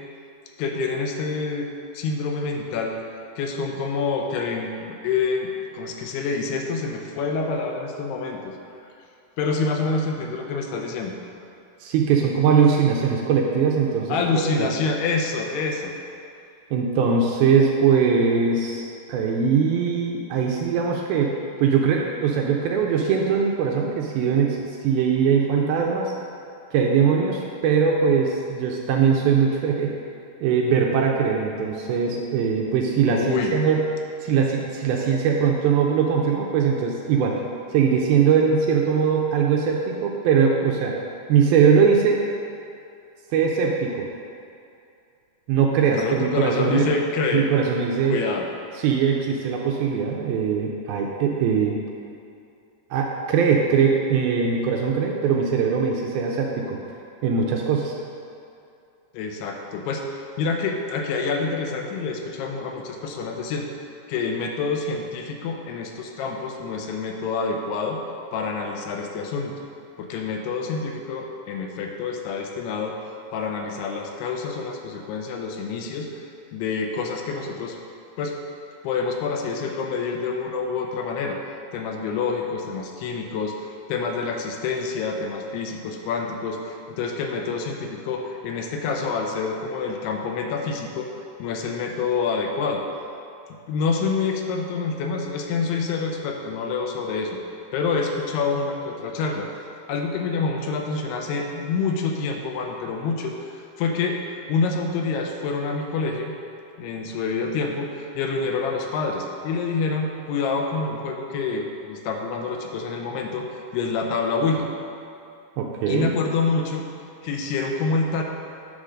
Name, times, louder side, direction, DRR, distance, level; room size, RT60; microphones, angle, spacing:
voice 1, 0.6-3.0 3.4-8.6 9.4-11.2 14.1-16.0 33.1-33.5 45.9-47.5 48.0-48.5 59.1-63.7 64.1-68.0 68.3-69.5 70.0-76.2 76.5-77.8 78.2-78.4 78.8-81.4 81.7-83.6 83.9-91.1 91.4-92.8 93.7-97.4 97.7-99.5 99.9-104.2 104.5-106.4 106.8-114.7 115.9-116.9 117.2-118.2, left 4 dB, 80° left, 2 dB, 2.6 m, -27 dB
voice 2, 11.8-14.7 16.7-18.8 19.1-21.3 21.6-26.1 26.7-30.0 30.4-33.9 34.2-37.4 37.7-40.9 41.3-42.2 43.3-44.1 45.5-46.9 47.3-48.2 48.8-51.8 52.9-56.8 57.2-57.9 115.6-116.1, right 6 dB, 80° right, -1 dB, 2.3 m, -21 dB
9.7 x 3.8 x 6.3 m, 2.6 s
omnidirectional pair, 4.7 m